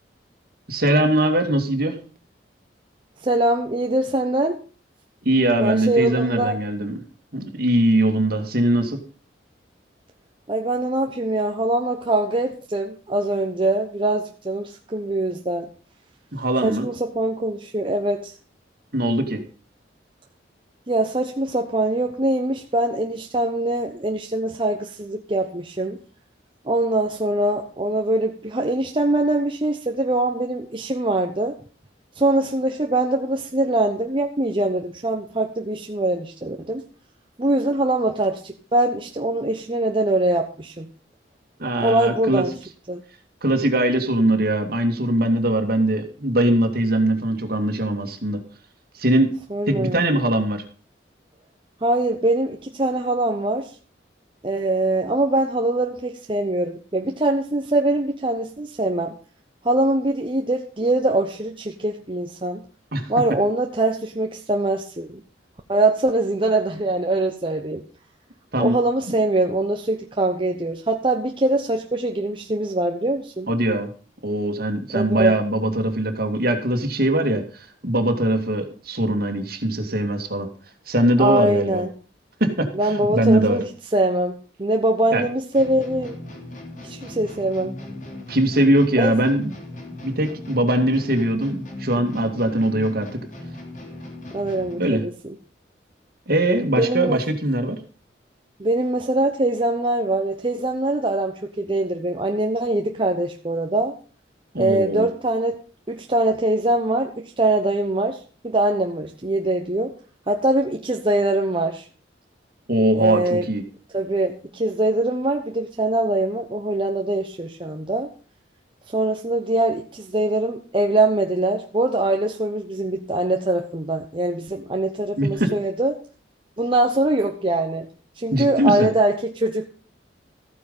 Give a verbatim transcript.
Selam, ne haber? Nasıl gidiyor? Selam, iyidir senden. İyi ya, Her ben de şey teyzemlerden yolunda. geldim. İyi yolunda. Senin nasıl? Ay ben de ne yapayım ya? Halamla kavga ettim az önce. Birazcık canım sıkkın bir yüzden. Halan Saçma mı? sapan konuşuyor. Evet. Ne oldu ki? Ya saçma sapan yok neymiş? Ben eniştemle enişteme saygısızlık yapmışım. Ondan sonra ona böyle bir, ha, eniştem benden bir şey istedi ve o an benim işim vardı. Sonrasında işte ben de buna sinirlendim. Yapmayacağım dedim. Şu an farklı bir işim var enişte dedim. Bu yüzden halamla tartıştık. Ben işte onun eşine neden öyle yapmışım. Olay Aa, buradan klasik. çıktı. Klasik aile sorunları ya. Aynı sorun bende de var. Ben de dayımla teyzemle falan çok anlaşamam aslında. Senin tek bir Sorma. tane mi halan var? Hayır, benim iki tane halam var. Ee, ama ben halalarımı pek sevmiyorum. Ya bir tanesini severim, bir tanesini sevmem. Halamın biri iyidir, diğeri de aşırı çirkef bir insan. Var ya onunla ters düşmek istemezsin. Hayat sana zindan eder yani öyle söyleyeyim. O Tam halamı sevmiyorum. Onunla sürekli kavga ediyoruz. Hatta bir kere saç başa girmişliğimiz var biliyor musun? hadi ya. Oo, sen sen Evet. bayağı baba tarafıyla kavga. Ya klasik şey var ya. Baba tarafı sorun, hani hiç kimse sevmez falan. Sende de o var galiba. Aynen. Ben baba Bende de tarafını var. hiç sevmem. Ne babaannemi Ya severim. Hiç kimseyi sevmem. kim seviyor ki ya? En, Ben bir tek babaannemi seviyordum. Şu an artık zaten o da yok artık. Allah rahmet Öyle. eylesin. E Benim başka başka mes kimler var? benim mesela teyzemler var. Ya teyzemlerle de aram çok iyi değildir benim. Annemden yedi kardeş bu arada. Ee, Oo. dört tane, üç tane teyzem var. Üç tane dayım var. Bir de annem var işte. Yedi ediyor. Hatta benim ikiz dayılarım var. Oha, çok Ee, iyi. tabii ikiz dayılarım var. Bir de bir tane alayım var. O Hollanda'da yaşıyor şu anda. Sonrasında diğer ikiz dayılarım evlenmediler. Bu arada aile soyumuz bizim bitti anne tarafından. Yani bizim anne tarafımız soyadı bundan sonra yok yani. Çünkü Ciddi misin? ailede erkek çocuk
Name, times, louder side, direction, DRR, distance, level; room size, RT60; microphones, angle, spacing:
voice 1, 0.7-2.0 5.2-7.0 7.3-9.0 16.3-16.9 18.9-19.4 41.6-42.4 43.4-48.4 48.9-49.3 49.7-50.6 62.9-63.1 68.5-68.8 73.5-73.9 74.2-80.5 80.9-81.8 82.4-83.6 85.1-85.2 88.3-89.5 90.0-93.2 94.8-95.1 96.3-97.8 104.5-105.1 112.7-113.6 125.2-125.5 128.3-128.9, right 1 dB, 55° right, 5 dB, 2.4 m, -21 dB
voice 2, 3.2-4.6 5.6-6.6 10.5-15.7 16.6-18.3 20.9-26.0 26.6-31.6 32.2-36.8 37.4-40.9 41.8-42.5 42.9-43.0 49.5-50.1 51.8-53.7 54.4-59.2 59.6-62.6 63.1-65.2 65.7-67.8 68.6-73.5 74.9-75.4 81.2-81.9 82.7-83.7 83.9-86.2 86.8-87.8 89.0-89.1 94.3-95.1 96.8-97.2 98.6-104.0 104.6-105.6 105.9-110.0 110.3-111.9 113.0-113.4 113.9-118.1 118.9-126.0 126.6-127.9 128.2-129.6, right 2 dB, 30° right, 3 dB, 1.0 m, -23 dB
sound 1, 85.5-95.0, left 1 dB, 45° left, 3.4 m, -38 dB
14.5 x 9.4 x 5.5 m, 0.38 s
head